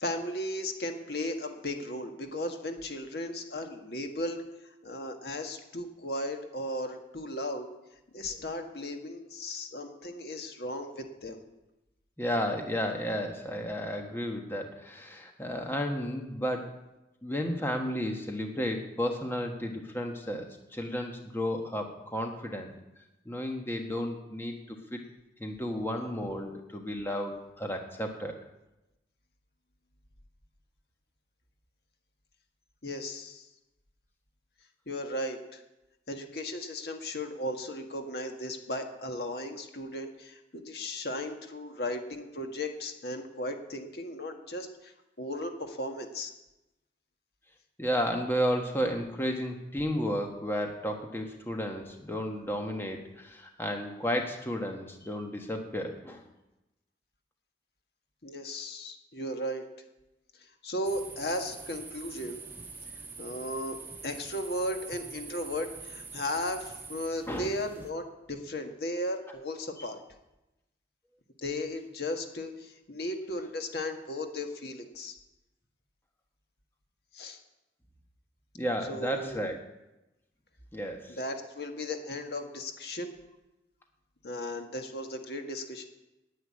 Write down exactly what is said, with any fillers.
Families can play a big role because when children are labeled uh, as too quiet or too loud, they start blaming something is wrong with them. Yeah, yeah, yes, I, I agree with that. Uh, and but when families celebrate personality differences, children grow up confident, knowing they don't need to fit into one mold to be loved or accepted. Yes, you are right. Education system should also recognize this by allowing students to the shine through writing projects and quiet thinking, not just oral performance. Yeah, and by also encouraging teamwork where talkative students don't dominate and quiet students don't disappear. Yes, you are right. So, as conclusion, uh, extrovert and introvert have uh, they are not different. They are poles apart. They just need to understand both their feelings. Yeah, that's So right. Yes. that will be the end of discussion, and this was the great discussion.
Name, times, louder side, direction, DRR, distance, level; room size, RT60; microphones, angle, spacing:
voice 1, 0.0-4.4 4.8-7.7 8.1-11.4 32.8-33.5 34.9-35.6 36.1-46.3 58.2-59.6 60.6-62.4 63.2-63.8 64.0-70.0 71.4-75.1 77.1-77.4 78.9-79.4 81.1-83.1 84.2-85.9, left 1 dB, 65° left, 5 dB, 1.6 m, -36 dB
voice 2, 12.2-16.7 17.2-22.7 23.2-25.0 25.4-28.3 47.8-56.2 67.3-67.5 78.5-79.6 80.7-81.2, equal, 15° left, 3 dB, 1.3 m, -33 dB
sound 1, 60.8-67.9, right 4 dB, 10° right, 1.2 m, -45 dB
10.0 x 9.4 x 9.7 m, 0.95 s
head